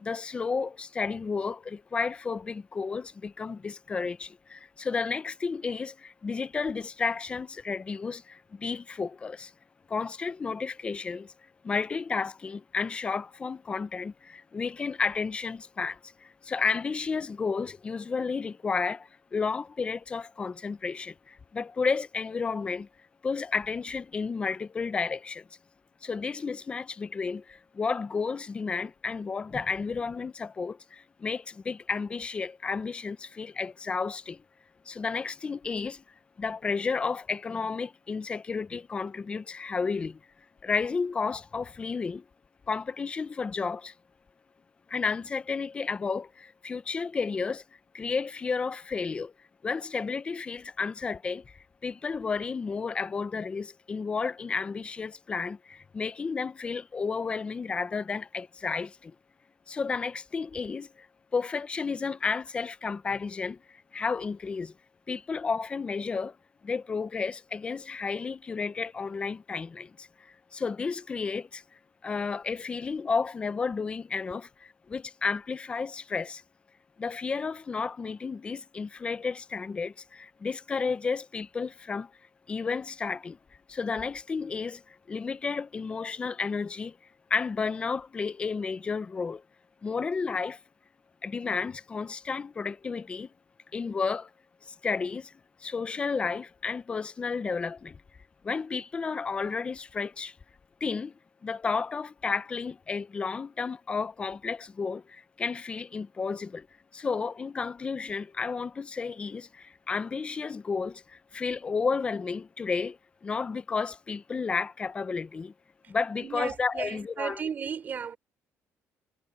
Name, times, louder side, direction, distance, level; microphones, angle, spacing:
voice 1, 0.0-9.5 9.9-11.3 11.6-22.9 23.2-25.5 26.0-34.4 34.9-36.0 36.4-40.2 40.6-42.2 42.7-43.9 44.9-47.6 47.9-49.3 49.6-59.1 59.7-61.1 61.3-64.7 65.1-66.4 66.6-71.6 72.0-76.4 77.0-82.1 82.5-83.4 83.7-87.0 87.3-89.4 89.8-90.6 91.2-93.3 93.7-94.3 94.6-95.3 95.6-98.0 98.4-100.4 100.8-101.1 101.4-106.7 106.9-115.5 115.9-117.4, left 5 dB, 20° left, 0.5 m, -32 dB
voice 2, 116.2-118.2, right 7 dB, 35° right, 4.2 m, -35 dB
cardioid pair, 170°, 5 cm